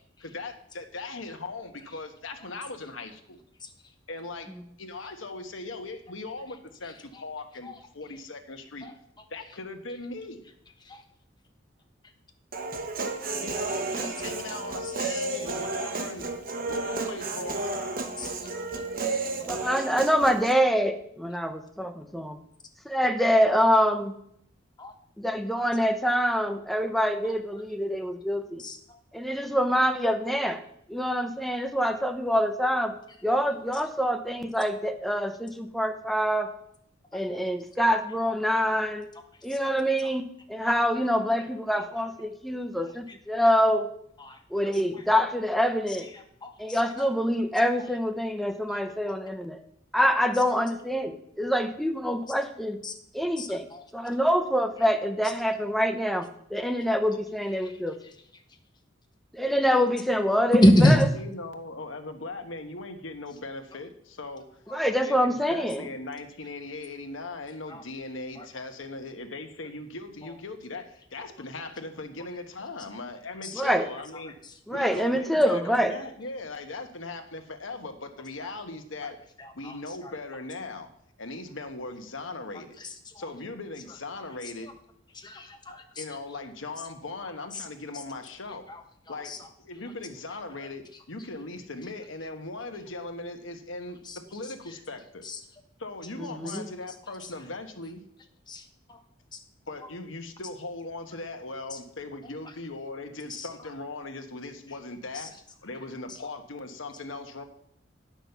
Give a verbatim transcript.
because that, that that hit home because that's when I was in high school. And like, you know, I always say, yo, we, we all went to Central Park and forty-second Street. That could have been me. I, I know my dad, when I was talking to him, said that um that during that time, everybody did believe that they was guilty. And it just reminded me of now. You know what I'm saying? That's why I tell people all the time, y'all y'all saw things like that, uh, Central Park five and, and Scottsboro nine, you know what I mean? And how, you know, black people got falsely accused or sent to jail where they doctored the evidence. And y'all still believe every single thing that somebody say on the internet. I, I don't understand it. It's like people don't question anything. So I know for a fact if that happened right now, the internet would be saying they were guilty. The internet would be saying, well, they the best. You know, as a black man, you ain't getting no benefit. So right, that's what I'm saying. In nineteen eighty-eight, eighty-nine, ain't no D N A test. Ain't no, if they say you guilty, you guilty. That that's been happening for the beginning of time. Uh, Emmett Till, right. I mean, right, Emmett Till, right. Yeah, like that's been happening forever. But the reality is that we know better now, and these men were exonerated. So if you've been exonerated, you know, like John Bond, I'm trying to get him on my show. Like, if you've been exonerated, you can at least admit, and then one of the gentlemen is, is in the political spectrum. So you're going to run into that person eventually, but you, you still hold on to that, well, they were guilty, or they did something wrong, they just this wasn't that, or they was in the park doing something else wrong.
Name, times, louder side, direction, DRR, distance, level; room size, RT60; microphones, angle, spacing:
voice 1, 0.2-3.4 4.1-4.5 4.8-7.7 7.9-8.9 9.3-10.4 13.4-16.2 16.7-18.0 61.3-64.5 65.0-74.4 74.7-79.2 79.5-80.9 81.2-82.8 83.2-84.7 86.0-88.7 89.1-89.4 89.6-95.2 95.8-98.0 99.7-105.3 105.6-107.4, left 3 dB, 80° left, 6 dB, 1.2 m, -39 dB
voice 2, 6.8-7.2 7.6-7.8 8.8-8.9 9.5-9.6 10.8-11.0 12.6-12.7 13.2-13.3 14.7-14.9 15.8-16.0 16.9-17.0 18.2-19.5 23.5-23.6 24.8-24.9 27.2-27.6 28.6-29.0 33.9-34.0 37.1-37.2 37.8-37.9 38.6-38.7 39.5-39.7 40.0-40.1 41.4-41.5 41.7-41.9 42.8-43.2 44.2-45.1 45.9-47.1 47.8-47.9 48.7-48.8 49.1-49.2 50.3-50.4 52.8-53.0 53.4-53.8 55.2-55.3 57.4-58.6 60.5-61.0 64.7-64.8 67.7-67.8 68.3-68.5 70.2-70.4 70.7-70.8 71.4-71.5 73.4-73.6 74.1-74.6 78.4-78.5 79.0-79.1 79.4-80.2 82.7-83.3 83.9-84.0 84.6-84.7 85.1-86.2 87.5-87.7 87.9-88.0 88.7-89.5 89.8-89.9 90.3-91.3 94.0-94.8 95.2-95.4 96.5-96.6 96.9-97.0 97.2-97.3 98.5-99.0 99.3-99.4 99.8-99.9 101.7-101.8 102.4-102.5 103.3-103.7 105.1-105.3 106.1-106.3, left 1 dB, 25° left, 5 dB, 1.2 m, -31 dB
Human voice, 12.5-20.5, right 3 dB, 50° right, 1.1 m, -32 dB
voice 3, 19.5-22.4 22.8-24.1 25.2-28.6 29.1-30.6 30.9-32.9 33.2-36.5 37.1-39.0 39.4-43.9 44.5-46.1 46.6-49.6 49.9-52.8 53.1-53.6 53.9-58.0 59.3-60.6 64.7-65.8 73.5-73.9 74.7-75.9 96.2-96.7, equal, ahead, 6 dB, 0.8 m, -25 dB
9.7 x 6.1 x 6.9 m, 0.70 s
head